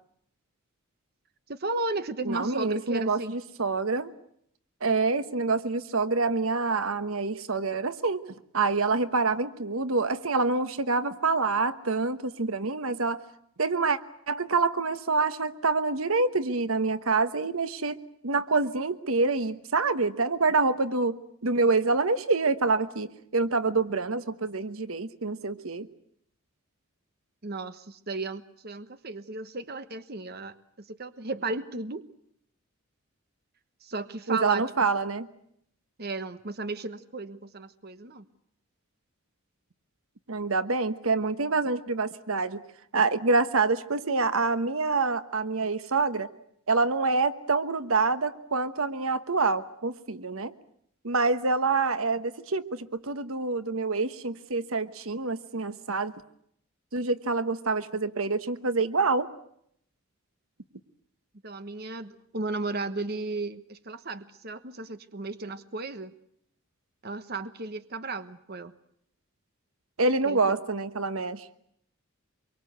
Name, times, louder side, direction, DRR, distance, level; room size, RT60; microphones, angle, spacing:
voice 1, 1.5-3.3 27.4-32.0 33.8-34.6 36.0-38.2 61.4-66.1 67.0-68.7 70.2-70.4, right 3 dB, 45° right, 10 dB, 1.2 m, -34 dB
voice 2, 2.2-4.1 4.8-8.2 8.5-13.2 13.6-14.0 14.3-18.0 18.2-25.9 34.3-35.3 40.3-42.6 42.9-46.3 46.7-50.5 51.0-56.1 56.9-59.3 70.0-71.5, right 3 dB, 75° right, 11 dB, 1.3 m, -26 dB
25.5 x 23.5 x 8.1 m, 0.71 s
head